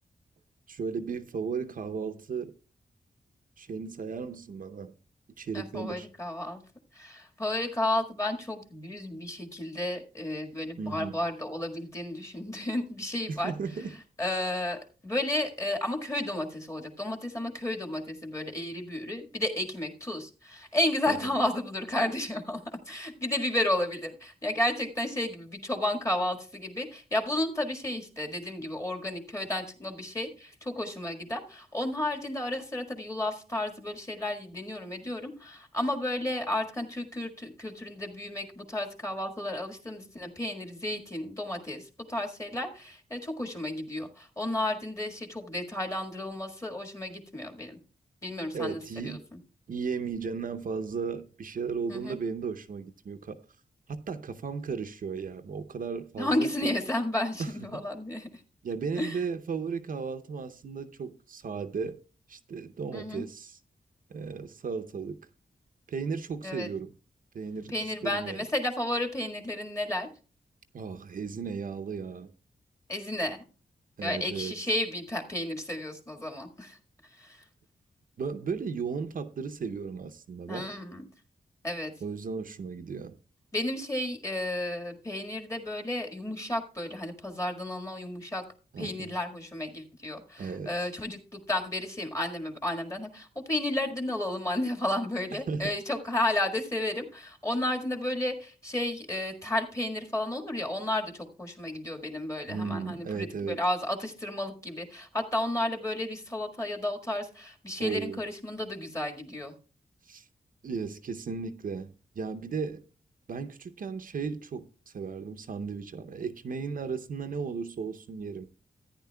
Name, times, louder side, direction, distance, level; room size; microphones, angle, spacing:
voice 1, 0.7-2.5 3.6-4.9 5.4-6.1 10.8-11.2 13.3-14.0 21.1-21.3 48.5-49.2 49.7-53.4 53.9-56.7 57.4-57.8 58.6-62.0 62.3-63.6 64.1-65.3 65.9-66.9 67.3-67.7 68.0-68.5 70.7-72.3 74.0-74.6 78.2-80.7 82.0-83.2 88.7-89.1 90.4-90.7 95.5-95.7 102.5-103.6 107.8-108.2 110.1-110.3 110.6-112.8 113.3-118.5, right 5 dB, 60° right, 0.7 m, -35 dB
voice 2, 5.5-6.6 6.9-13.5 14.2-22.6 22.8-47.8 48.2-49.2 51.9-52.2 56.2-58.3 59.0-59.2 62.9-63.3 66.4-66.7 67.7-70.1 72.9-73.4 74.0-76.8 77.2-77.4 80.5-81.0 81.6-81.9 83.5-88.4 88.8-91.2 91.5-109.5, left 1 dB, 20° left, 1.7 m, -32 dB
14.0 x 9.9 x 2.2 m
wide cardioid pair, 105°, 16 cm